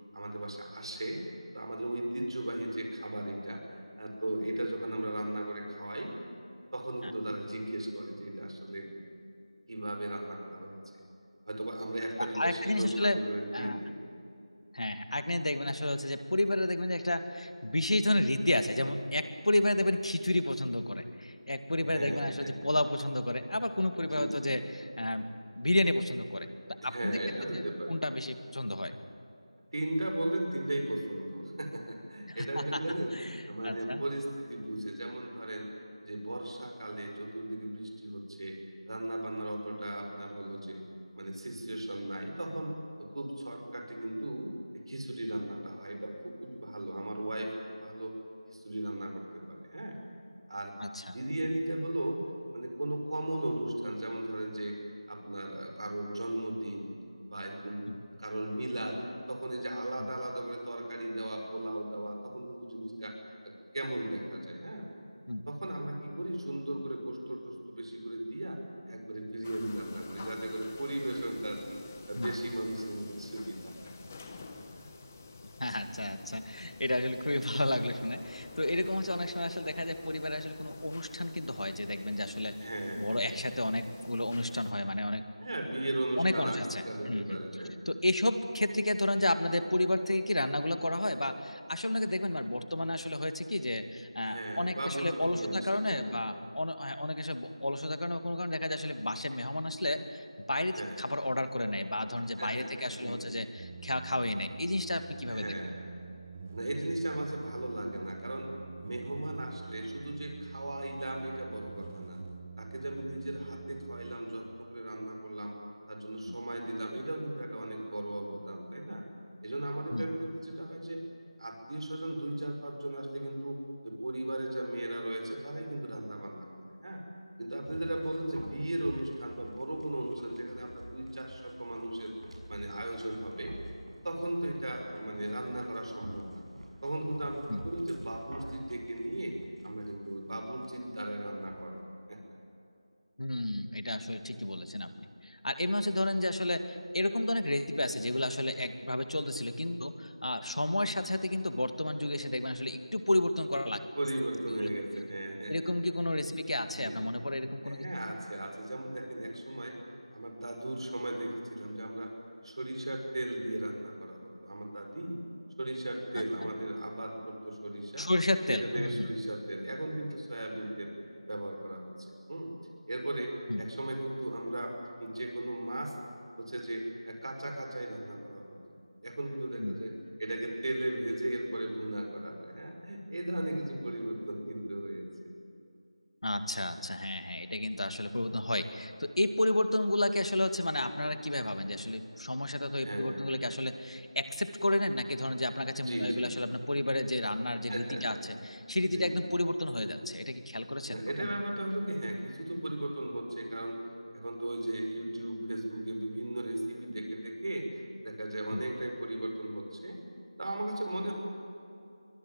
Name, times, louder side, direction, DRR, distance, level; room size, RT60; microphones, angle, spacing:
voice 1, 0.1-3.6 4.0-6.1 6.7-8.9 9.7-10.8 11.5-13.9 21.8-22.5 24.0-24.3 26.8-28.0 29.7-33.1 33.5-35.7 36.0-48.1 48.5-50.0 50.5-50.8 51.0-52.2 52.5-54.8 55.1-57.0 57.3-57.9 58.2-63.1 63.4-64.9 65.5-71.8 72.1-73.9 74.7-74.9 82.6-83.2 85.4-87.7 94.2-96.1 100.7-101.0 102.4-103.4 105.3-105.7 106.5-108.5 108.8-112.2 112.6-115.6 115.9-119.1 119.4-121.0 121.4-127.1 127.4-132.1 132.5-133.6 134.0-136.4 136.8-139.4 139.6-141.8 142.1-142.2 154.0-155.7 156.7-157.0 157.6-159.8 160.1-162.1 162.4-165.2 165.6-168.1 168.5-170.9 171.2-172.5 172.9-176.0 176.4-178.6 179.0-179.9 180.2-185.1 192.8-193.2 195.8-196.3 197.7-198.2 198.9-199.2 200.9-203.8 204.1-210.0 210.4-211.1, right 1 dB, 50° right, 3 dB, 5.6 m, -36 dB
voice 2, 12.2-13.2 13.5-13.8 14.7-25.3 25.5-27.2 27.5-28.9 32.3-32.8 33.1-34.0 50.8-51.2 57.9-58.0 60.0-60.1 65.3-65.4 72.2-72.3 75.6-82.5 83.0-85.2 86.2-87.4 87.9-105.5 116.3-116.4 119.9-120.1 137.5-137.6 143.2-153.8 154.5-154.7 155.5-157.8 166.2-166.5 168.0-169.1 173.5-173.6 179.6-179.8 186.2-201.3 208.5-208.6, left 1 dB, 75° left, 8 dB, 2.2 m, -31 dB
sound 1, 69.4-84.7, left 3 dB, 20° left, 1.2 m, -49 dB
sound 2, 103.6-114.2, right 5 dB, 20° right, 0.8 m, -46 dB
sound 3, 127.6-141.7, right 1 dB, 75° right, 6.1 m, -48 dB
23.5 x 22.5 x 9.1 m, 2.6 s
figure-of-eight pair, 170°, 3 cm